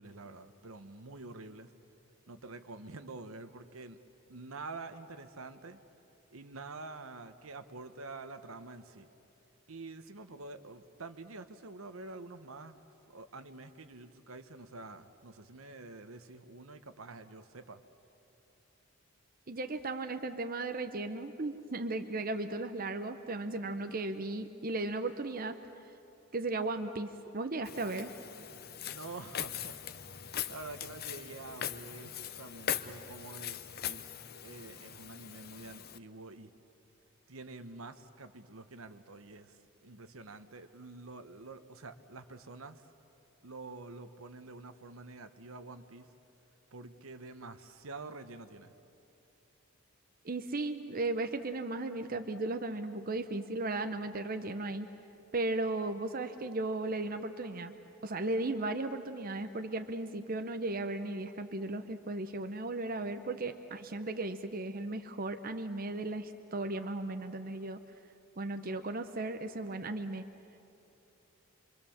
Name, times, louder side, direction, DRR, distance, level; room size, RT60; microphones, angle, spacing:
voice 1, 0.0-1.7 2.3-4.0 4.3-5.8 6.3-9.1 9.7-12.8 13.1-17.8 28.4-28.5 28.8-29.8 30.1-36.5 37.3-42.9 43.4-46.1 46.7-48.7, right 3 dB, 75° right, 9 dB, 1.1 m, -47 dB
voice 2, 19.5-25.6 26.3-28.1 50.2-54.9 55.3-57.7 58.0-67.8 68.4-70.2, right 2 dB, 40° right, 7 dB, 0.8 m, -36 dB
Walk footsteps, 27.7-36.0, left 9 dB, 45° left, 0.7 m, -41 dB
27.5 x 23.5 x 7.2 m, 2.8 s
head